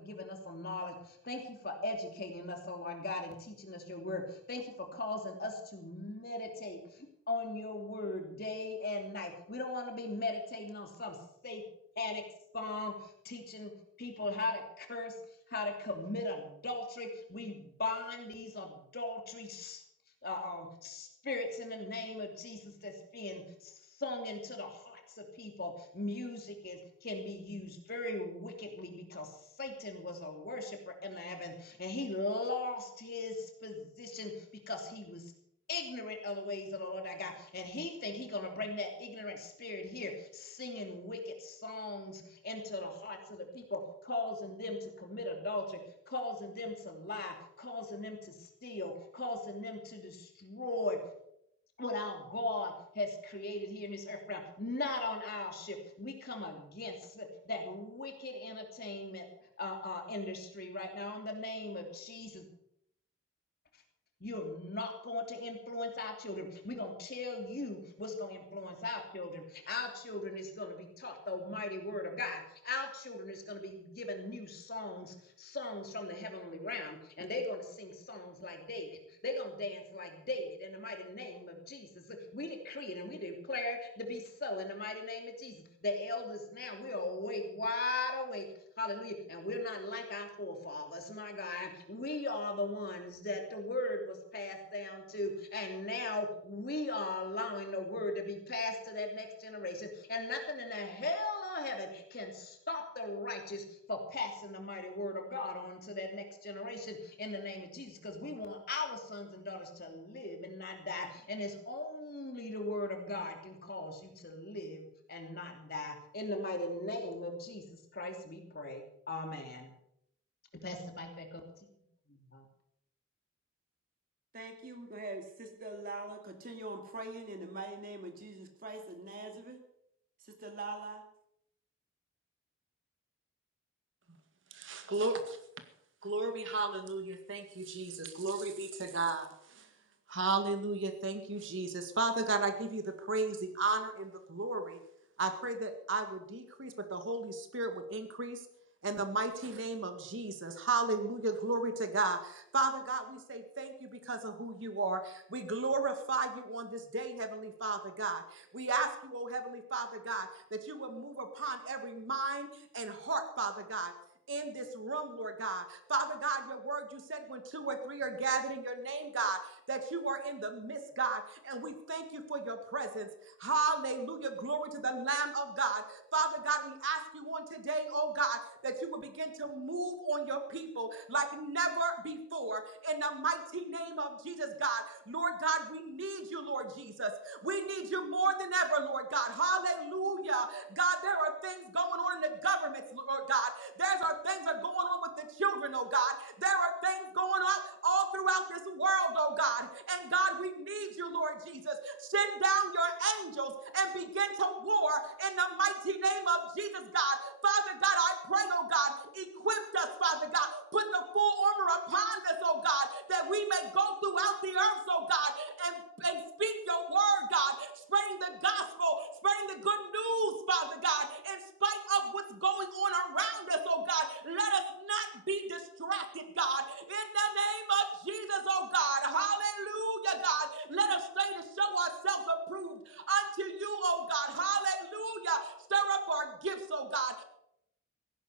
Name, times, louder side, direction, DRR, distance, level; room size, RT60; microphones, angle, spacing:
voice 1, 0.0-11.2 11.4-11.6 12.0-12.2 12.5-13.7 14.0-15.1 15.5-19.8 20.2-35.3 35.7-45.8 46.1-51.0 51.8-59.3 59.6-62.4 64.2-88.5 88.8-119.7 120.6-121.7 122.1-122.5, left 2 dB, 50° left, 4 dB, 2.9 m, -39 dB
voice 2, 124.3-129.6 130.2-131.0, right 2 dB, 45° right, 5 dB, 2.5 m, -43 dB
voice 3, 134.5-135.4 136.0-139.3 140.1-144.8 145.2-148.4 148.8-162.5 162.7-163.9 164.3-169.4 169.7-173.1 173.4-237.2, right 3 dB, 75° right, 8 dB, 2.0 m, -32 dB
15.5 x 11.5 x 6.8 m, 0.73 s
head